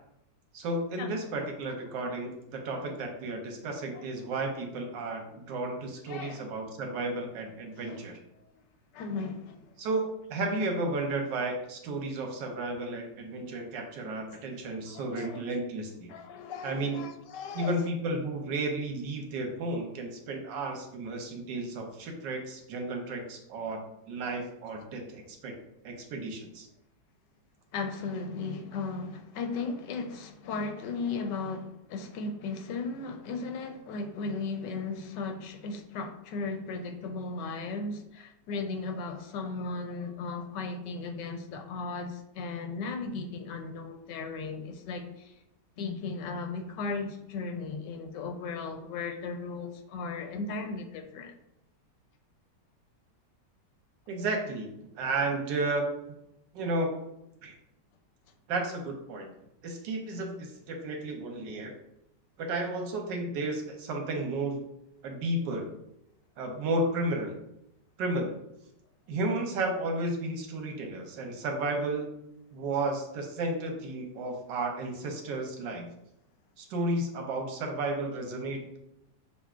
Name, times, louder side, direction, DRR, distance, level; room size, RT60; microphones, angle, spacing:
voice 1, 0.5-8.2 9.8-16.1 16.6-17.1 17.5-23.8 24.1-25.5 25.8-26.7 54.1-56.2 56.5-57.0 57.4-57.5 58.5-59.3 59.6-61.7 62.4-64.7 65.0-65.7 66.4-67.3 68.0-68.3 69.1-72.1 72.5-75.9 76.6-78.8, right 2 dB, 85° right, 3 dB, 1.4 m, -33 dB
voice 2, 6.1-6.5 7.9-8.0 8.9-9.6 14.9-15.4 16.1-17.8 27.7-45.3 45.8-51.3, left 4 dB, 85° left, 5 dB, 1.3 m, -36 dB
6.7 x 2.4 x 2.4 m, 0.82 s
omnidirectional pair, 1.9 m